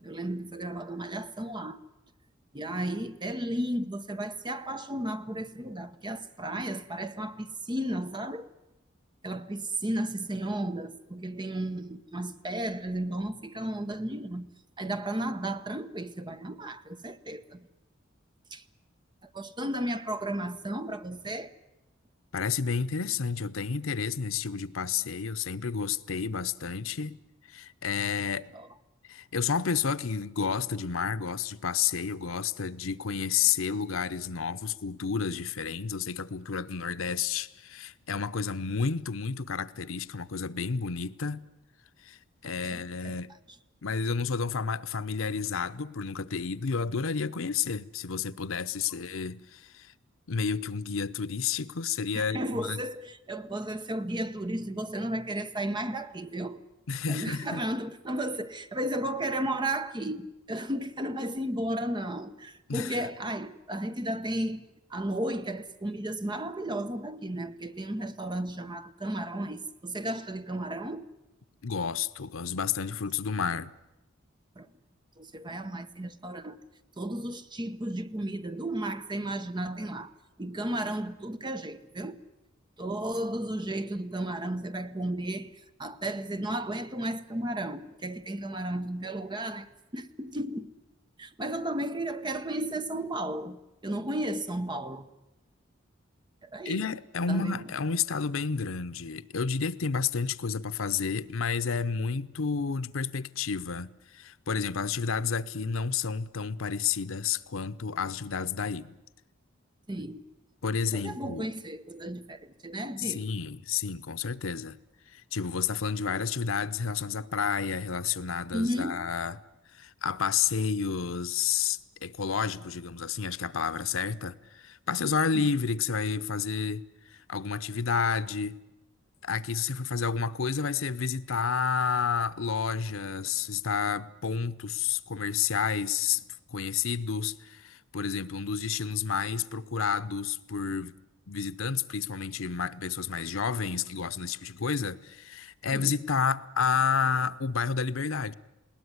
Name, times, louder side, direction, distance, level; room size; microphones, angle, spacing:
voice 1, 0.0-1.8 2.5-8.5 9.2-14.5 14.8-17.7 18.5-18.6 19.2-21.5 28.5-28.7 42.4-43.2 52.1-56.6 57.1-64.6 64.9-71.1 74.6-74.7 75.2-76.6 77.0-80.1 80.4-82.2 82.8-90.7 91.2-95.1 96.4-96.8 97.3-97.6 109.9-110.3 110.9-113.3 118.5-119.0 125.4-125.5 145.7-146.0, right 1 dB, 20° right, 0.9 m, -34 dB
voice 2, 22.3-27.2 27.5-28.5 29.1-41.4 42.0-43.3 43.8-49.9 50.3-52.8 56.9-57.6 62.7-63.0 71.6-73.7 96.6-108.9 110.6-111.5 113.0-114.8 115.1-119.4 119.7-128.6 129.2-136.2 136.5-140.9 141.3-148.3, left 6 dB, 85° left, 0.7 m, -30 dB
21.0 x 18.0 x 9.6 m
head